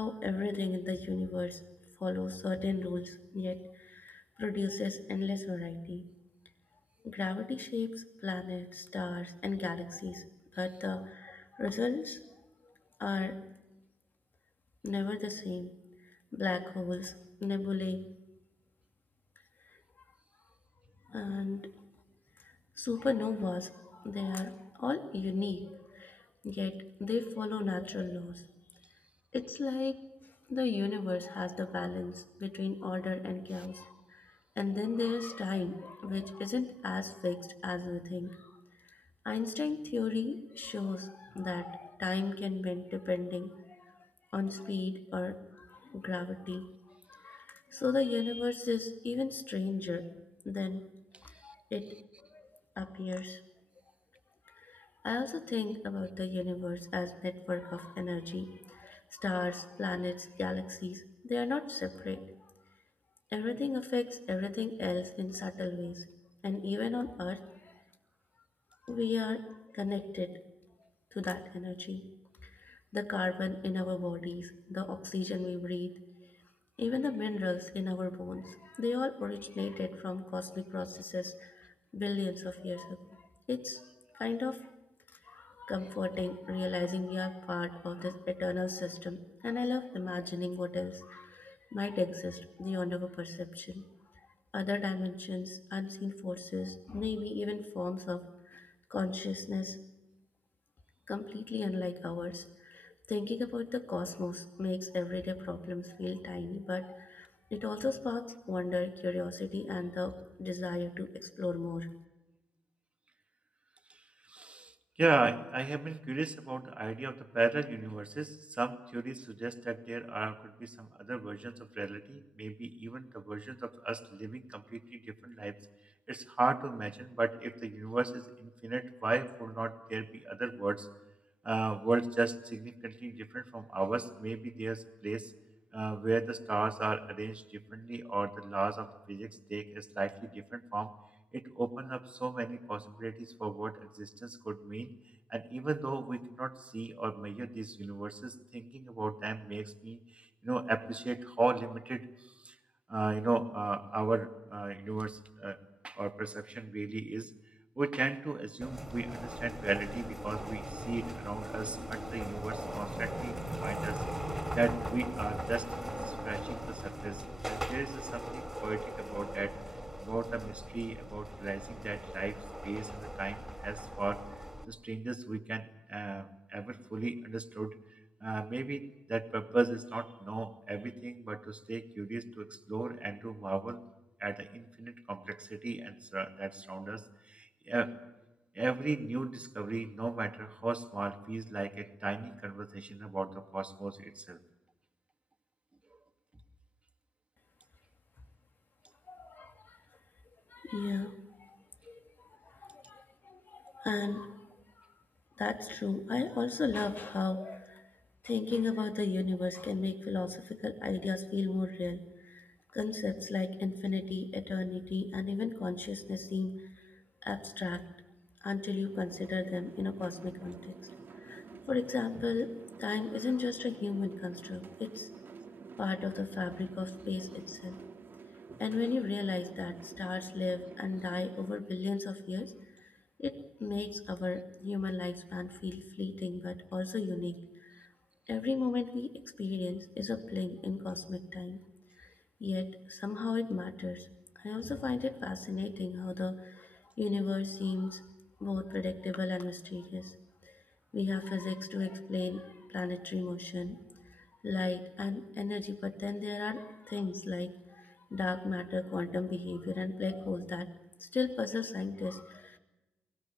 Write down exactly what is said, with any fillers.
how everything in the universe follows certain rules yet produces endless variety. Gravity shapes planets, stars, and galaxies, but the results are never the same. Black holes, nebulae, and supernovas, they are all unique, yet they follow natural laws. It's like the universe has the balance between order and chaos. And then there's time, which isn't as fixed as we think. Einstein theory shows that time can bend depending on speed or gravity. So the universe is even stranger than it appears. I also think about the universe as network of energy. Stars, planets, galaxies, they are not separate. Everything affects everything else in subtle ways. And even on Earth, we are connected to that energy. The carbon in our bodies, the oxygen we breathe, even the minerals in our bones, they all originated from cosmic processes billions of years ago. It's kind of comforting realizing we are part of this eternal system, and I love imagining what else might exist beyond our perception. Other dimensions, unseen forces, maybe even forms of consciousness completely unlike ours. Thinking about the cosmos makes everyday problems feel tiny, but it also sparks wonder, curiosity, and the desire to explore more. Yeah, I I have been curious about the idea of the parallel universes. Some theories suggest that there are could be some other versions of reality, maybe even the versions of us living completely different lives. It's hard to imagine, but if the universe is infinite, why would not there be other worlds, uh, worlds just significantly different from ours? Maybe there's a place uh, where the stars are arranged differently, or the laws of the physics take a slightly different form. It opens up so many possibilities for what existence could mean. And even though we cannot see or measure these universes, thinking about them makes me, you know, appreciate how limited, uh, you know, uh, our uh, universe uh, or perception really is. We tend to assume we understand reality because we see it around us, but the universe constantly reminds us that we are just scratching the surface. And there is something poetic about that, about the mystery, about realizing that life, space, and the time has for the strangest we can uh, ever fully understood. Uh, maybe that purpose is not know everything, but to stay curious, to explore, and to marvel at the infinite complexity and sur- that surrounds us. Yeah, every new discovery, no matter how small, feels like a tiny conversation about the cosmos itself. Yeah, and that's true. I also love how thinking about the universe can make philosophical ideas feel more real. Concepts like infinity, eternity, and even consciousness seem abstract until you consider them in a cosmic context. For example, time isn't just a human construct, it's part of the fabric of space itself. And when you realize that stars live and die over billions of years, it makes our human lifespan feel fleeting but also unique. Every moment we experience is a blink in cosmic time, yet somehow it matters. I also find it fascinating how the universe seems both predictable and mysterious. We have physics to explain planetary motion, light, and energy, but then there are things like dark matter, quantum behavior, and black holes that still puzzle scientists.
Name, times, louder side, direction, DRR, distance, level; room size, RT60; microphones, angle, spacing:
voice 1, 0.0-1.6 2.0-6.0 7.0-10.2 10.5-12.2 13.0-13.4 14.8-15.7 16.3-18.0 21.1-21.7 22.4-26.7 27.0-28.5 29.3-38.6 39.2-46.7 47.1-50.1 50.4-50.8 51.2-51.9 52.2-52.5 52.8-53.4 54.5-62.2 63.3-66.1 66.4-67.7 68.8-69.4 69.7-70.4 71.1-72.0 72.4-75.9 76.8-83.8 84.1-84.7 85.3-93.8 94.5-99.8 101.1-111.9 199.1-199.8 200.5-201.5 201.9-204.4 205.4-207.9 208.2-212.5 212.7-216.5 217.2-217.9 218.4-222.5 222.8-225.1 225.8-227.8 228.5-232.5 233.2-237.9 238.3-239.1 239.4-241.6 242.0-242.1 242.4-244.1 244.4-248.1 248.4-250.1 250.4-250.5 250.9-253.8 254.1-262.6, left 4 dB, 50° left, 7 dB, 2.7 m, -35 dB
voice 2, 114.3-125.6 126.1-130.9 131.4-135.3 135.7-140.9 141.3-144.9 145.3-152.1 152.4-152.5 152.9-155.6 155.8-157.3 157.8-164.0 164.5-165.7 166.0-169.6 170.0-174.3 174.7-177.8 178.2-183.8 184.2-188.0 188.5-194.4, right 3 dB, 30° right, 7 dB, 2.4 m, -36 dB
sound 1, 158.6-174.6, equal, 5° right, 4.4 m, -40 dB
sound 2, 218.9-231.6, right 5 dB, 55° right, 1.9 m, -50 dB
23.5 x 18.0 x 8.8 m, 1.0 s
supercardioid pair, 45°, 4 cm